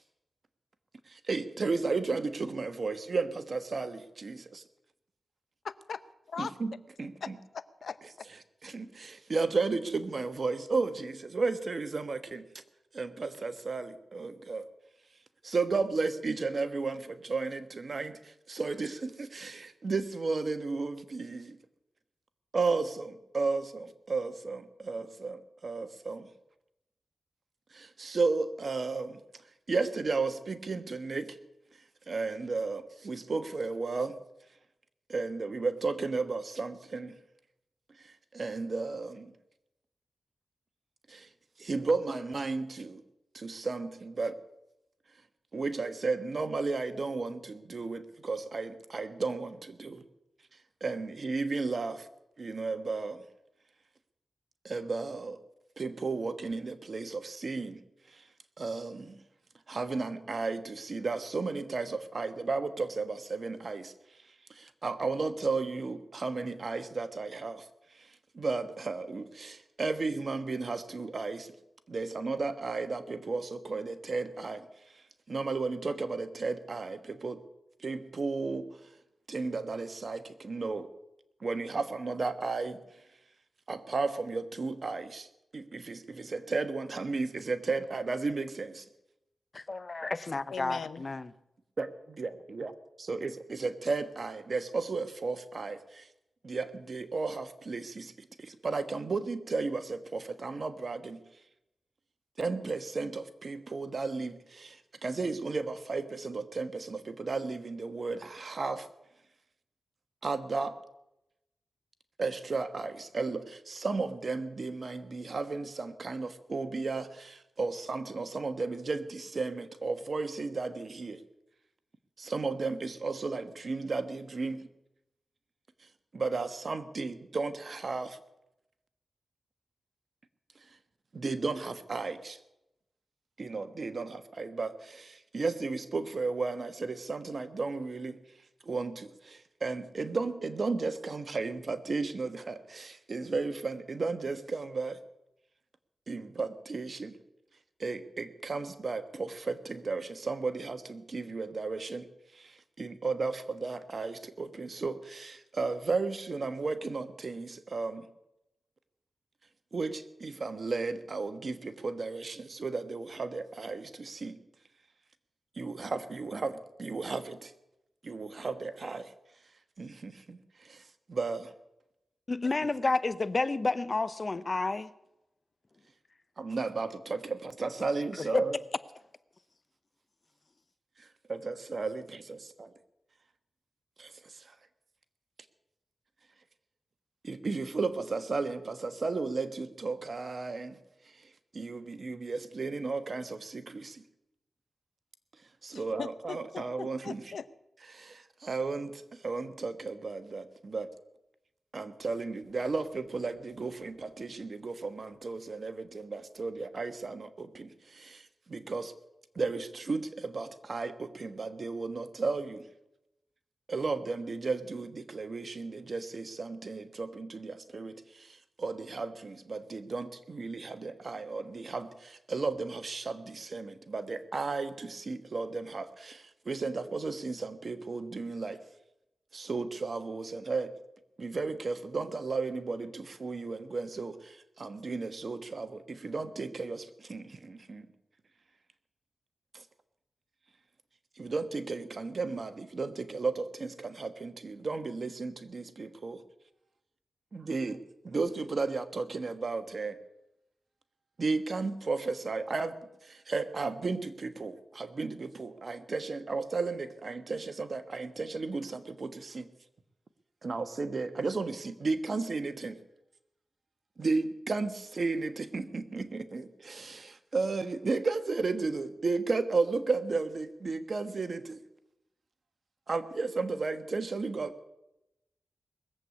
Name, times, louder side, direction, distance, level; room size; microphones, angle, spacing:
voice 1, 1.1-4.6 6.4-6.7 7.0-7.4 8.6-12.4 12.9-14.6 15.4-21.6 22.5-26.3 27.7-29.2 29.7-31.3 32.1-34.2 35.1-37.2 38.3-39.3 41.1-41.3 41.6-43.0 43.3-44.4 45.5-50.0 50.8-52.1 52.4-53.2 54.6-55.4 55.8-57.8 58.6-59.2 59.7-63.9 64.5-67.6 68.0-68.1 68.3-71.5 71.9-74.6 75.3-77.4 77.8-78.7 79.3-80.9 81.4-82.8 83.7-85.3 85.5-88.8 91.8-92.7 93.0-96.1 96.4-101.2 102.4-108.9 110.2-110.7 112.2-121.2 122.2-124.6 126.1-128.2 131.1-132.4 133.4-138.2 138.7-145.0 146.1-147.2 147.8-152.1 152.3-158.1 159.7-164.4 165.6-167.5 168.0-169.1 169.8-170.8 171.1-171.5 176.4-178.6 181.3-182.7 184.0-184.4 187.2-190.8 191.5-194.0 195.6-197.2 197.9-200.9 201.7-208.9 209.3-212.7 213.7-228.6 229.3-230.7 231.2-237.9 239.5-239.6 241.2-246.2 247.3-250.0 251.2-252.7 253.0-259.5 260.4-262.8 264.0-271.6 272.9-274.6, right 4 dB, 55° right, 1.3 m, -34 dB
voice 2, 5.6-6.0 6.3-6.5 7.2-7.3 7.5-8.3 90.5-91.0 195.7-197.5, left 6 dB, 75° left, 0.7 m, -39 dB
voice 3, 89.5-91.3 172.3-174.9 178.2-178.4, left 3 dB, 40° left, 0.8 m, -30 dB
20.0 x 8.0 x 8.4 m
cardioid pair, 60°, 0 cm